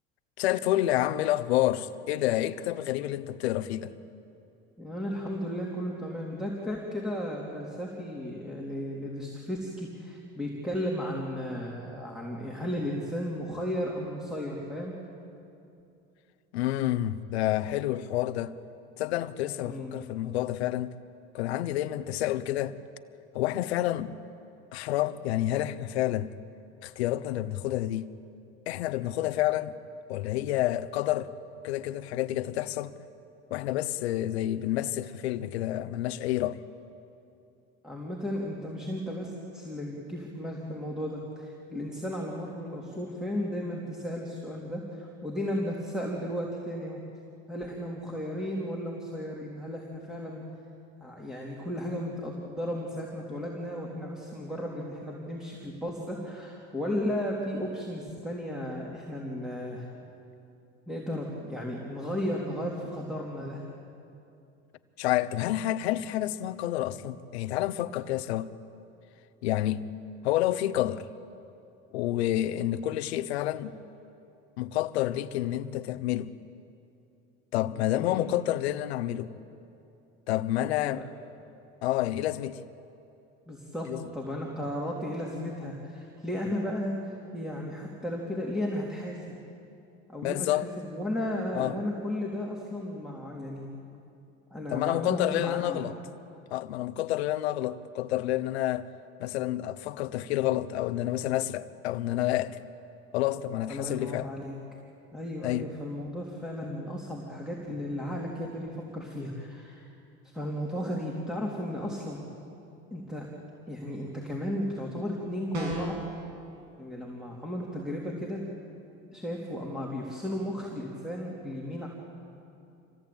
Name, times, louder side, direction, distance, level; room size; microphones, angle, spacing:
voice 1, 0.4-3.9 16.5-18.5 19.0-20.9 21.3-22.8 23.3-24.2 24.7-26.3 26.8-28.1 28.7-29.7 30.1-31.3 31.6-32.9 33.5-36.6 65.0-68.5 69.4-69.9 70.2-71.1 71.9-73.8 74.6-76.3 77.5-79.3 80.3-81.0 81.8-82.6 83.9-84.0 90.2-90.7 91.5-91.8 94.7-95.9 96.5-98.9 99.2-102.6 103.1-104.3 105.4-105.7, left 14 dB, 90° left, 1.0 m, -29 dB
voice 2, 4.8-15.0 19.6-20.0 37.8-47.0 47.5-50.4 51.0-59.9 60.9-63.6 78.0-78.3 80.8-81.0 83.5-89.4 90.1-93.7 94.5-95.8 103.7-104.5 105.1-109.9 110.3-112.2 112.9-113.3 113.7-116.0 116.8-118.4 119.1-121.9, equal, ahead, 3.4 m, -34 dB
sound 1, 115.5-116.1, right 1 dB, 80° right, 6.7 m, -32 dB
26.5 x 17.5 x 8.7 m
supercardioid pair, 95°, 31 cm